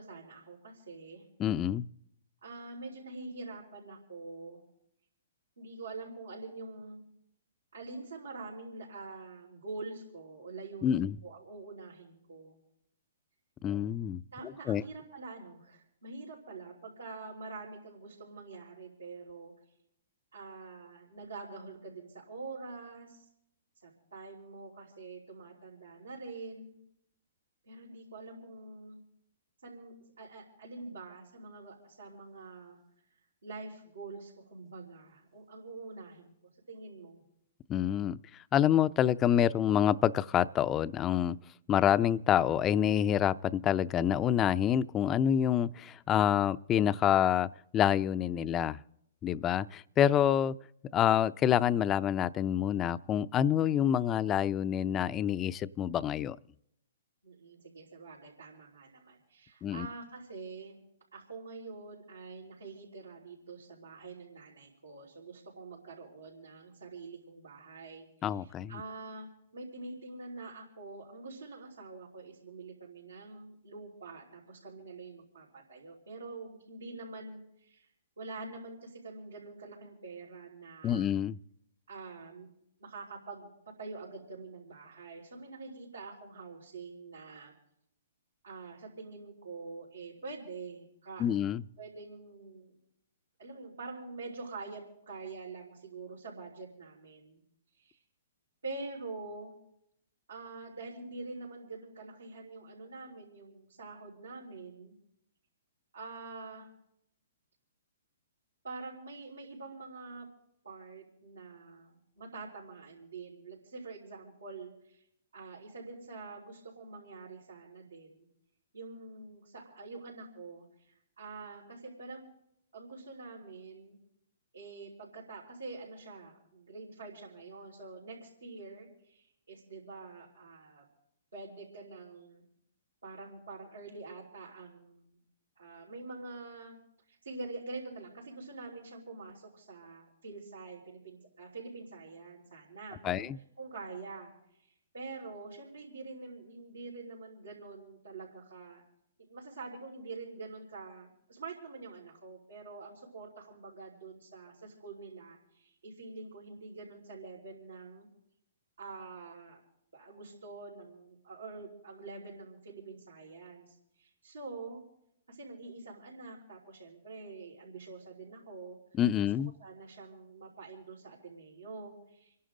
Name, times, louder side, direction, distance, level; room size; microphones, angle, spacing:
voice 1, 0.0-1.2 2.4-4.6 5.6-7.0 7.7-12.6 14.3-19.5 20.3-23.3 23.8-26.8 27.6-29.0 29.6-32.8 33.4-37.2 57.2-60.8 61.1-77.9 78.2-81.1 81.9-82.5 82.8-87.5 88.4-91.3 91.8-92.7 93.4-97.4 97.8-98.0 98.6-99.5 100.3-105.0 105.9-106.7 108.6-110.3 110.6-115.0 115.3-118.3 118.7-122.3 122.7-124.0 124.5-130.8 131.3-132.5 133.0-135.2 135.6-136.8 137.1-144.7 144.9-148.8 149.2-158.1 158.8-159.6 159.9-164.8 165.3-168.8 169.2-169.3 169.6-172.4, right 3 dB, 85° right, 4.9 m, -46 dB
voice 2, 1.4-1.9 10.8-11.1 13.6-14.2 14.7-14.8 37.7-38.2 38.5-41.4 41.7-48.8 49.2-50.5 50.9-56.4 59.6-59.9 68.2-68.8 80.8-81.4 91.2-91.6 143.0-143.3 169.0-169.5, left 10 dB, 25° left, 0.5 m, -27 dB
29.5 x 11.5 x 3.9 m
hypercardioid pair, 130°, 0 cm